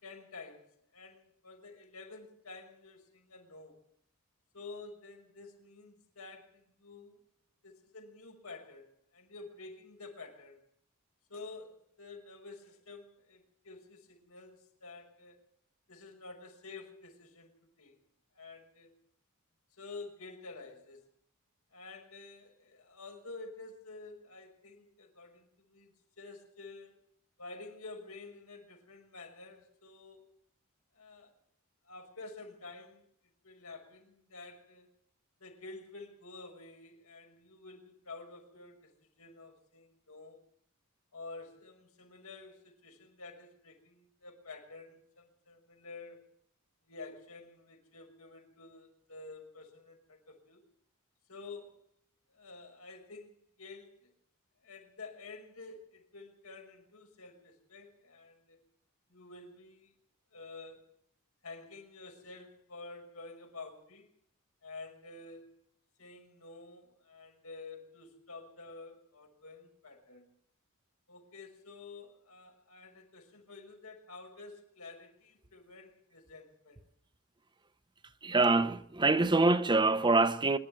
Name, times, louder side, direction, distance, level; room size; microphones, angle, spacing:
voice 1, 0.0-3.8 4.5-7.2 7.6-10.6 11.3-15.4 15.9-18.0 18.3-18.9 19.7-21.1 21.7-27.0 27.4-30.2 30.9-31.3 31.8-33.1 33.4-34.9 35.4-40.4 41.1-46.2 46.9-50.6 51.3-51.8 52.3-53.3 53.6-54.1 54.6-58.6 59.1-59.9 60.3-60.9 61.4-64.1 64.6-65.6 66.0-70.3 71.1-76.8, left 3 dB, 85° left, 6.1 m, -50 dB
voice 2, 78.2-80.6, right 3 dB, 20° right, 0.8 m, -25 dB
25.5 x 12.0 x 9.0 m
head